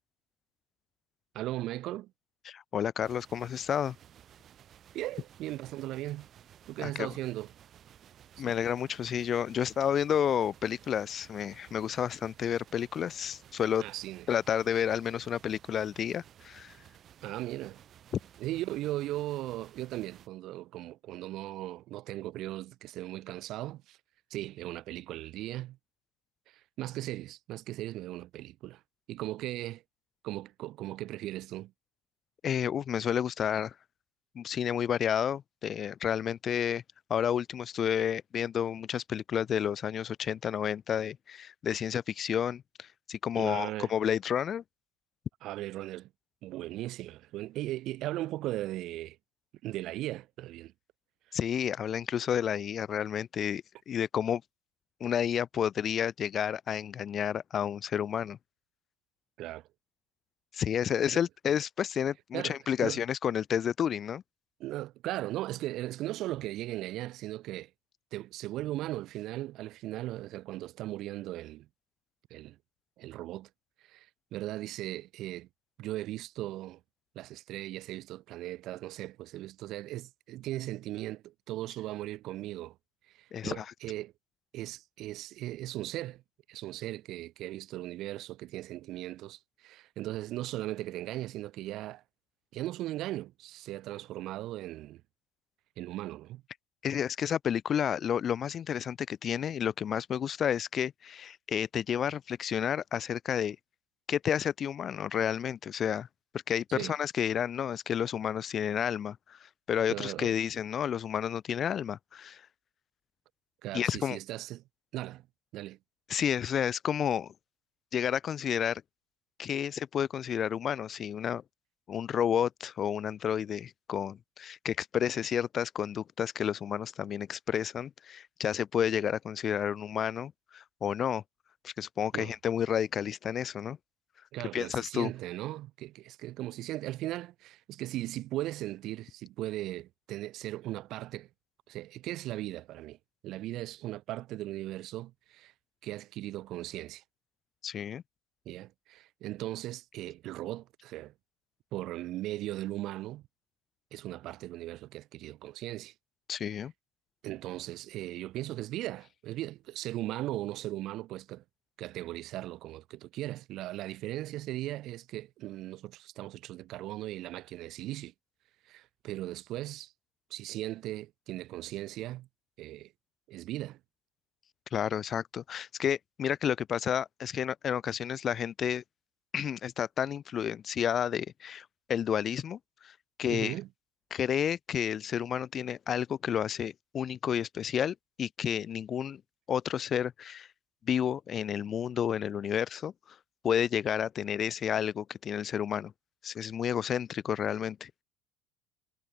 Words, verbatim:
Aló, Michael. Hola Carlos, ¿cómo has estado? Bien, bien, pasándola bien. ¿Tú qué has Ah, qué- estado haciendo? Me alegra mucho, sí, yo, yo he estado viendo películas, me, me gusta bastante ver películas, suelo Ah, sí. tratar de ver al menos una película al día. Ah, mira. Sí, yo, yo, yo, yo también, cuando, como, cuando no, no tengo periodos que esté muy cansado, sí, veo una película al día. Más que series, más que series me veo una película. ¿Y como que, como, que- co- como que prefieres tú? Eh, uf, me suele gustar un cine muy variado, de- realmente ahora último estuve viendo muchas películas de los años ochenta, noventa de, de ciencia ficción, así como, Ah, como Blade Runner. ah, Blade Runner, buenísima. Buen- y, y- y habla un poco de, de, de la I A también. Sí, habla incluso de la I A realmente y de cómo una I A podría llegar a engañar a un ser humano. Claro. Sí, es, es el, es, pues tiene muchas Claro, no, implicaciones con el test de Turing, ¿no? no, claro, no, es que, es que no solo que llegue a engañar, sino que te- se vuelve humano al final, al final, o sea, cuando está muriendo el, el, el robot, ¿verdad? Dice, eh, yo he visto las estrellas, he visto planetas, no sé, pues he visto, o sea, es, tiene sentimiento, todo eso va a morir conmigo, ¿no? Exacto. Eh, es, es, e, es un ser, es un ser que, que ha visto el universo, que tiene sentimientos. Entonces, no solamente que te engaña, sino que ya, ya no es un engaño, se ha transformado en en humano, ¿no? Es, es que esa película, lo, lo más interesante que tiene y lo que más me gusta es que eh, te lleva a reflexionar acerca de qué te hace a ti humano realmente. O sea, porque hay Sí, personas que dirán, no, es que los humanos tienen alma, pero hay otros que claro, dicen, no, los humanos no tienen alma. Y claro, es sí, sí, como, estás... Dale, dale. sí, o sea, es como llegar a considerar qué se puede considerar humano, si una, un robot o un androide con, que exprese ciertas conductas que los humanos también expresan, ya se puede llegar a considerar un humano o no, porque supongo que hay No, gente muy radicalista en eso, ¿no? ¿Qué claro, que si piensas tú? siente, ¿no? Que, que es que como si siente. Al final, es que si, si puede sentir, si puede tener, ser una parte... O sea, ¿qué es la vida para mí? La vida es una parte del universo que ha adquirido conciencia, Sí, ¿ya? Entonces, eh, el robot, o sea, por medio del humano, es una parte del universo que ha adquirido conciencia. sí, Entonces, eh, yo pienso que es vida, es vida. Ser humano o no ser humano, puedes ca- categorizarlo como que tú quieras. La, la diferencia sería es que mm, nosotros estamos hechos de carbono y la máquina de silicio, pero después, si siente, tiene conciencia, eh, es vida. claro, exacto. Es que mira que lo que pasa es que en, en ocasiones la gente está tan influenciada de el dualismo que Ujú. cree que el ser humano tiene algo que lo hace único y especial y que ningún otro ser vivo en el mundo o en el universo puede llegar a tener ese algo que tiene el ser humano. Es, es muy egocéntrico realmente.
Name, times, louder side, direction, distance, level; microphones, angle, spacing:
voice 1, 1.3-2.1 4.9-6.3 6.7-7.5 8.4-8.5 13.8-14.3 17.2-17.8 18.4-24.0 24.3-25.8 26.5-28.8 29.1-29.8 30.2-31.7 43.3-43.9 45.4-46.1 46.4-49.2 49.6-50.7 59.4-59.7 61.1-61.2 62.3-63.0 64.6-67.7 68.1-71.7 72.3-72.6 73.0-73.5 73.8-75.5 75.8-76.8 77.1-82.8 83.1-84.1 84.5-86.2 86.5-92.0 92.5-95.0 95.8-96.4 106.7-107.0 109.9-110.4 113.6-114.6 114.9-115.3 115.5-115.8 132.1-132.3 134.3-141.3 141.7-143.0 143.2-145.5 145.8-147.0 148.4-151.1 151.7-153.2 153.9-155.9 157.2-161.4 161.8-168.1 168.6-169.9 170.3-172.3 172.6-172.9 173.3-173.8 183.3-183.7, right 15 dB, 60° right, 3.1 m, -38 dB
voice 2, 2.5-4.0 6.8-7.1 8.4-13.8 14.3-16.7 32.4-33.7 34.3-36.8 37.1-44.6 51.3-54.4 55.0-58.4 60.5-64.2 83.3-83.6 96.8-103.6 104.1-106.1 106.5-112.4 113.7-114.2 116.1-117.3 117.9-118.8 119.4-121.4 121.9-131.2 131.6-133.8 134.5-135.1 147.6-148.0 156.3-156.7 174.7-178.8 179.3-182.6 182.8-183.6 184.1-189.2 189.5-190.5 190.8-192.9 193.4-195.9 196.2-197.9, left 9 dB, 40° left, 0.8 m, -31 dB
sound 1, 3.0-20.3, right 10 dB, 45° right, 5.3 m, -57 dB
supercardioid pair, 100°, 0 cm